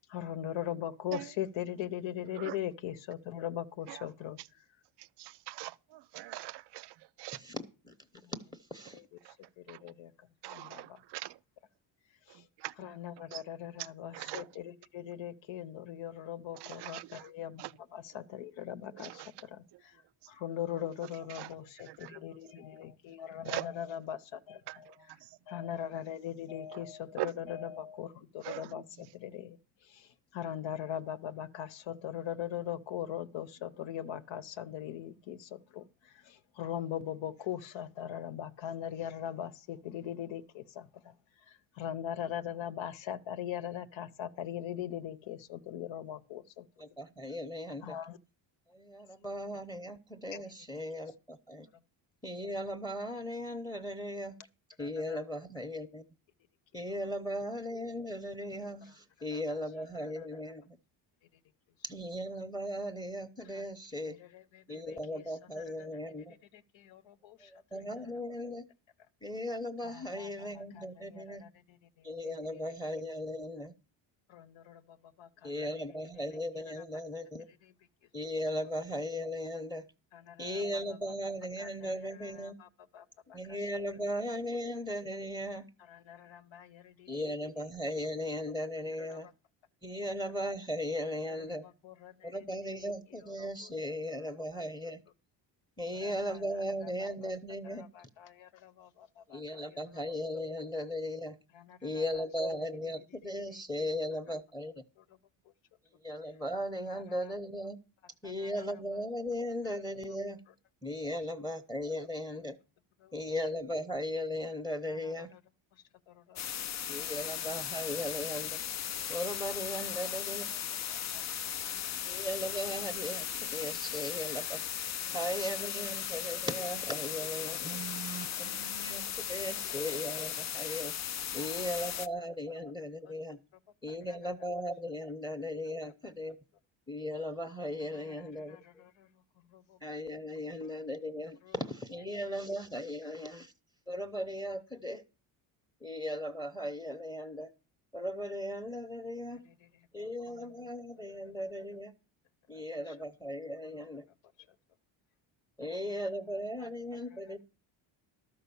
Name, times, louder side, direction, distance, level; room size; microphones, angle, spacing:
voice 1, 0.1-4.6 8.2-8.3 8.9-11.0 12.3-12.5 12.8-25.1 25.5-41.1 41.4-46.7 47.8-48.2 50.3-50.4 54.8-55.2 59.3-59.4 60.2-60.3 63.5-63.7 64.1-65.2 65.6-65.7 66.7-67.5 67.8-68.0 69.8-72.1 74.3-75.7 76.5-76.8 77.6-77.7 80.1-80.6 80.9-81.0 81.6-81.9 82.2-82.7 82.9-83.6 85.9-87.1 89.0-89.2 91.5-92.9 93.4-93.7 94.1-94.3 95.9-96.4 96.8-97.1 97.6-99.8 101.5-102.0 104.3-104.4 106.9-107.0 108.4-108.5 113.0-113.1 114.9-115.1 115.7-116.4 120.0-120.2 120.9-122.3 123.4-123.5 125.1-125.6 126.1-126.2 128.8-128.9 129.6-129.7 131.3-131.6 134.1-134.2 135.8-135.9 137.9-139.1 139.4-139.8 141.4-141.5 149.5-149.7 150.0-150.1 150.6-150.7 151.2-151.3 152.5-152.9 155.6-155.8 156.6-156.7, left 11 dB, 65° left, 0.9 m, -41 dB
voice 2, 5.2-7.4 9.2-9.3 9.7-9.8 10.4-11.4 12.3-12.9 13.3-13.4 14.1-14.4 16.6-17.2 17.6-17.7 19.0-19.3 21.4-21.5 21.9-22.2 23.5-23.7 24.7-24.9 27.2-27.3 28.4-28.7, right 16 dB, 55° right, 0.5 m, -41 dB
voice 3, 7.3-7.9 8.5-9.0 46.8-48.0 48.7-51.7 52.2-54.4 54.8-56.0 56.7-60.8 61.8-64.2 64.7-66.4 67.4-68.6 69.2-71.4 72.0-73.7 75.4-77.5 78.1-79.9 80.4-82.6 83.3-85.7 87.1-89.3 89.8-91.7 92.2-95.0 95.8-97.9 99.3-101.4 101.8-104.8 105.9-107.8 108.2-110.4 110.8-112.6 113.1-115.3 116.9-118.6 119.1-120.5 122.0-124.6 125.1-130.9 131.3-133.4 133.8-136.4 136.9-138.8 139.8-143.5 143.9-145.0 145.8-147.5 147.9-149.4 149.9-151.9 152.5-154.1 155.6-157.4, left 1 dB, 10° left, 0.9 m, -37 dB
sound 1, 116.4-132.1, left 9 dB, 35° left, 0.5 m, -37 dB
12.5 x 5.5 x 7.0 m
cardioid pair, 100°, 50 cm